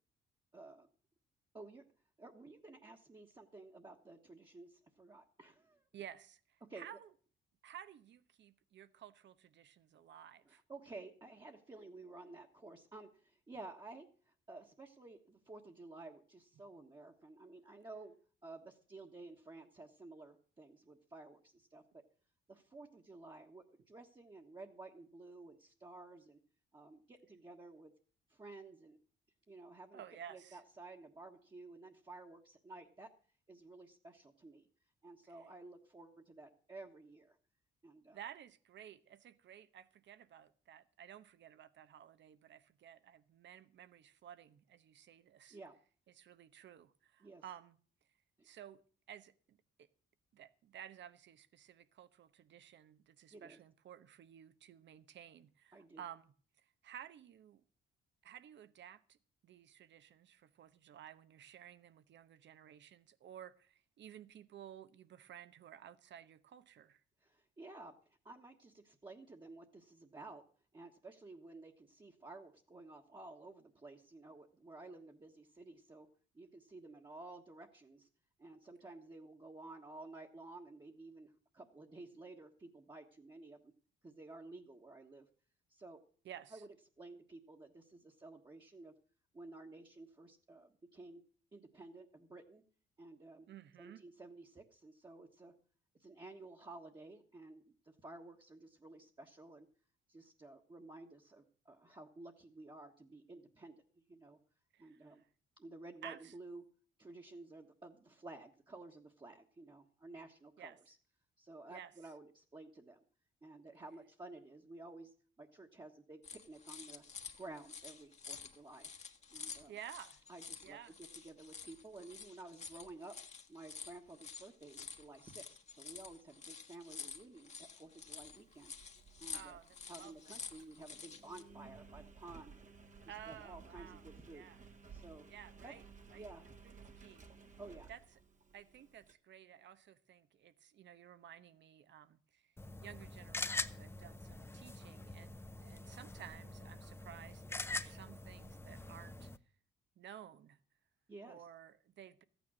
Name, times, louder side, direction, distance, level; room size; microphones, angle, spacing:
voice 1, 0.5-0.9 1.5-1.8 2.2-5.9 6.7-6.8 10.5-18.1 18.4-22.0 22.5-26.4 26.7-27.9 28.3-29.0 29.5-30.0 30.3-33.1 33.5-34.7 35.0-37.4 37.8-38.2 45.5-45.7 47.2-47.4 53.3-53.6 55.7-56.0 67.2-67.9 68.2-70.4 70.7-76.1 76.3-78.1 78.4-83.7 84.0-85.3 85.7-86.0 86.5-86.7 87.0-88.9 89.3-91.2 91.5-92.6 93.0-93.5 93.8-95.5 96.0-99.7 100.1-103.8 104.1-104.4 104.8-105.2 105.6-106.6 107.0-111.0 111.4-113.0 113.4-116.2 116.5-117.0 117.4-118.9 119.3-119.7 120.3-123.1 123.5-128.7 129.2-129.6 129.9-132.7 133.2-134.5 134.9-135.3 135.6-135.7 136.2-136.4 137.6-137.9 151.1-151.4, right 2 dB, 25° right, 1.5 m, -53 dB
voice 2, 5.9-7.1 7.6-10.6 29.9-30.6 35.3-35.5 38.1-45.6 46.1-47.8 48.4-48.8 49.1-49.9 50.3-57.6 58.2-59.2 59.4-67.0 86.2-86.6 93.5-94.0 104.7-105.3 106.0-106.3 110.6-110.8 111.7-111.9 119.7-120.2 120.6-120.9 129.3-130.4 133.1-134.0 134.3-134.6 135.3-135.8 136.1-136.3 136.6-137.5 137.9-138.0 138.5-142.5 142.8-149.3 150.0-150.6 151.2-152.2, right 10 dB, 65° right, 1.0 m, -54 dB
sound 1, 116.2-131.4, left 5 dB, 35° left, 1.3 m, -50 dB
Engine, 128.2-139.1, right 5 dB, 40° right, 1.3 m, -58 dB
sound 2, 142.6-149.4, left 2 dB, 10° left, 0.7 m, -44 dB
14.0 x 9.3 x 6.3 m
cardioid pair, 90°, 20 cm